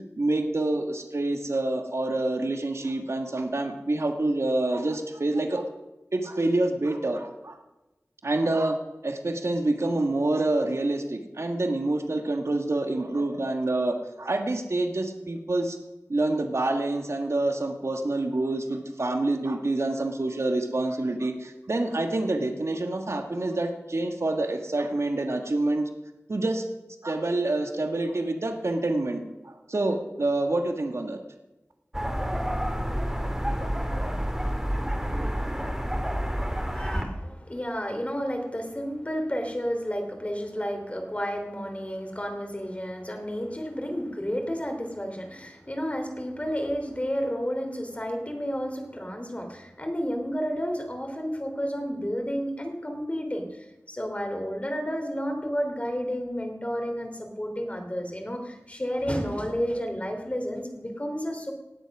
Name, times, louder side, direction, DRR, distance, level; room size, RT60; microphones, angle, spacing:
voice 1, 0.2-5.6 6.1-7.6 8.2-8.8 9.0-15.8 16.1-25.9 26.3-26.6 27.0-31.2, right 2 dB, 70° right, 4 dB, 1.6 m, -27 dB
sound 1, 31.9-37.0, equal, 10° right, 2.3 m, -29 dB
voice 2, 36.7-61.5, equal, 25° left, 4 dB, 3.2 m, -31 dB
18.5 x 8.2 x 6.1 m, 1.0 s
wide cardioid pair, 45°, 5 cm